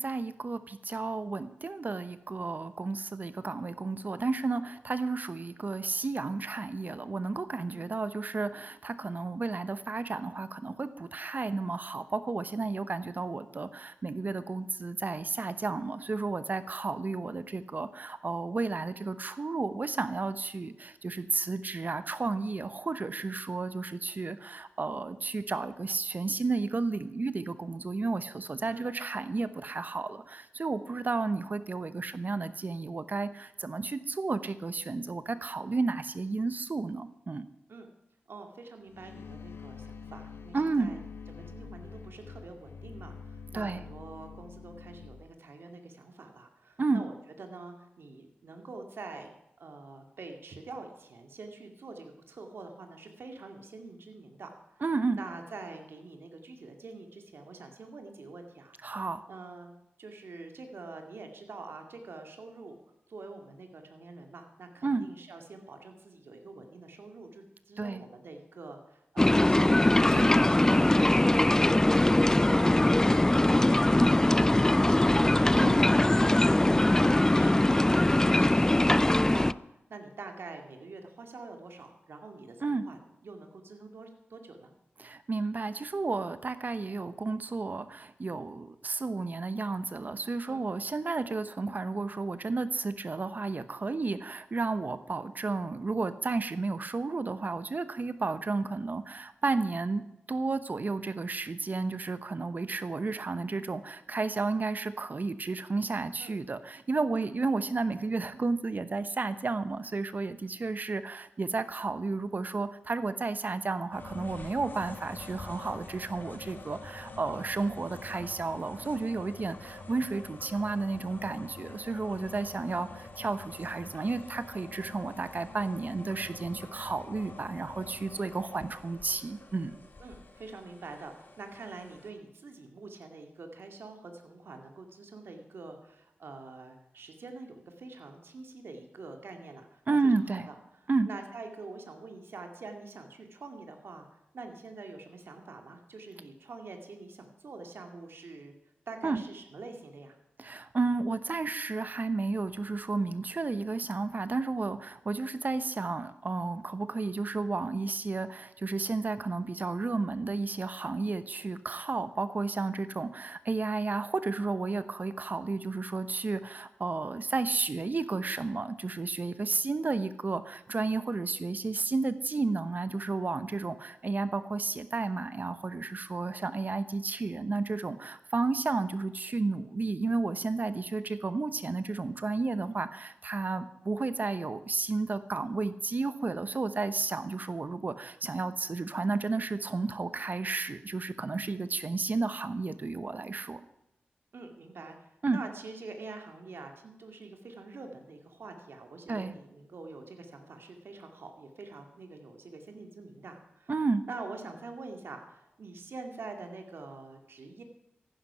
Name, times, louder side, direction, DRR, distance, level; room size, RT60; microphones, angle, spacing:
voice 1, 0.0-37.5 40.5-40.9 43.5-43.8 46.8-47.0 54.8-55.2 58.8-59.2 64.8-65.0 67.8-68.0 70.1-70.3 75.6-75.8 82.6-82.8 85.0-100.0 100.3-129.8 139.9-140.5 140.9-141.1 149.0-149.2 150.4-193.6 195.2-195.4 199.1-199.3 203.7-204.0, right 3 dB, 50° right, 12 dB, 1.0 m, -32 dB
voice 2, 38.3-41.0 41.3-47.1 47.4-49.3 49.6-54.6 55.1-58.8 59.3-59.7 60.0-62.8 63.1-75.7 76.1-76.4 76.8-78.0 78.4-84.7 90.5-90.6 106.2-106.3 107.1-107.3 130.0-140.5 141.1-144.1 144.3-148.5 148.9-150.2 194.3-203.7 204.1-207.6, right 3 dB, 80° right, 5 dB, 2.2 m, -46 dB
sound 1, 38.9-45.2, left 5 dB, 85° left, 1.2 m, -46 dB
sound 2, 69.2-79.5, left 1 dB, 15° left, 0.4 m, -22 dB
sound 3, 113.9-132.1, left 3 dB, 55° left, 2.4 m, -47 dB
14.5 x 12.0 x 5.7 m, 0.87 s
wide cardioid pair, 70°, 4 cm